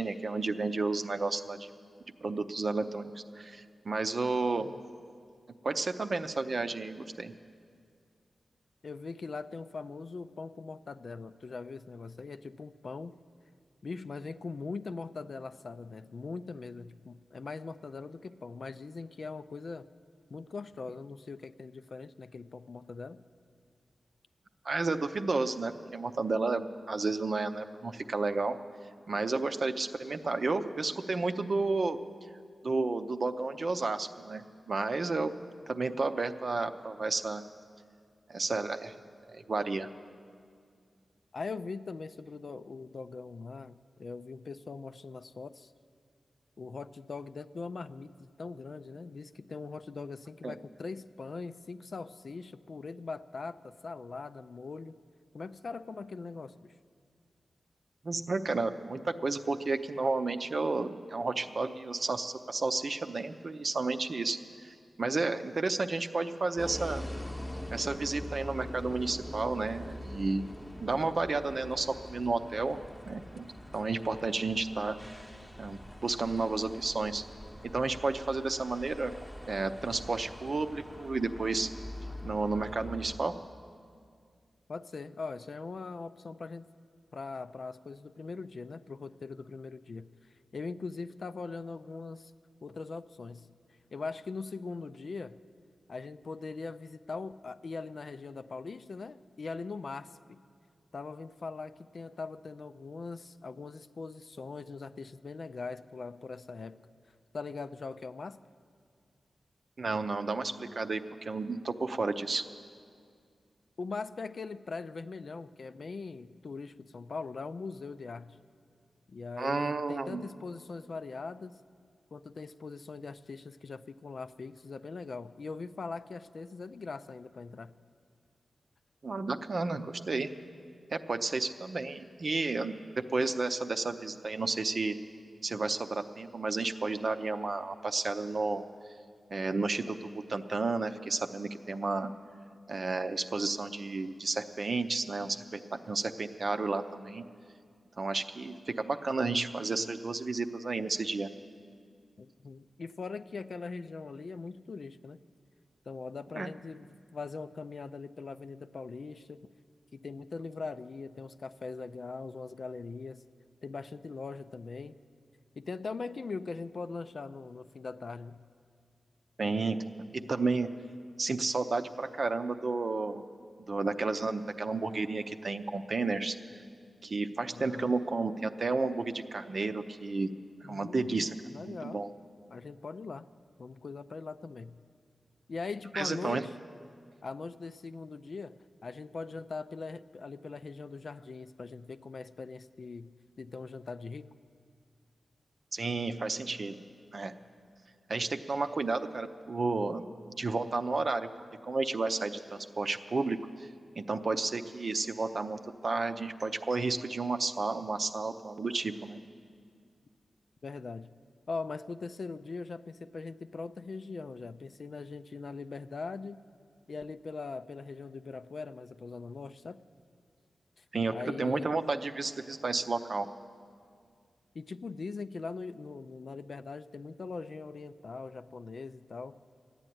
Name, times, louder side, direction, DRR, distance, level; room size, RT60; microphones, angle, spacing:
voice 1, 0.0-1.7 2.2-4.7 5.6-7.3 24.6-28.6 29.1-32.0 32.6-35.3 35.7-37.4 38.3-38.9 39.3-39.9 50.4-50.6 58.0-64.4 64.6-67.0 67.7-70.4 70.8-72.8 73.0-73.5 73.7-75.0 75.6-77.2 77.7-79.1 79.5-81.7 82.2-83.3 109.8-112.4 119.4-120.2 129.0-130.3 130.9-132.7 133.1-135.0 135.4-138.6 139.3-142.1 142.7-147.2 148.0-151.3 156.3-156.5 169.4-169.8 170.1-170.7 171.2-173.2 173.7-176.4 177.0-180.3 180.6-182.1 185.9-186.4 195.7-196.7 197.1-197.3 198.1-200.1 200.4-201.3 201.6-203.7 204.0-209.2 220.9-223.3, right 3 dB, 50° right, 8 dB, 0.6 m, -32 dB
voice 2, 8.8-13.1 13.8-19.9 20.3-23.2 41.3-45.7 46.6-55.0 55.3-56.7 84.7-86.7 87.1-90.1 90.5-92.3 92.6-93.5 93.9-95.4 95.9-100.4 100.9-106.9 107.3-108.4 113.8-118.4 119.1-121.6 122.1-127.7 152.2-155.2 155.9-159.4 159.9-163.2 163.6-165.0 165.6-168.4 177.5-177.9 180.6-182.0 182.5-183.3 183.6-184.8 185.5-186.5 187.2-193.1 193.4-194.3 210.6-211.1 211.5-216.4 216.9-219.8 220.8-221.7 224.5-229.4, left 4 dB, 60° left, 12 dB, 0.4 m, -41 dB
sound 1, 66.6-83.2, left 1 dB, ahead, 0.9 m, -44 dB
14.5 x 9.8 x 9.2 m, 2.2 s
wide cardioid pair, 105°, 0 cm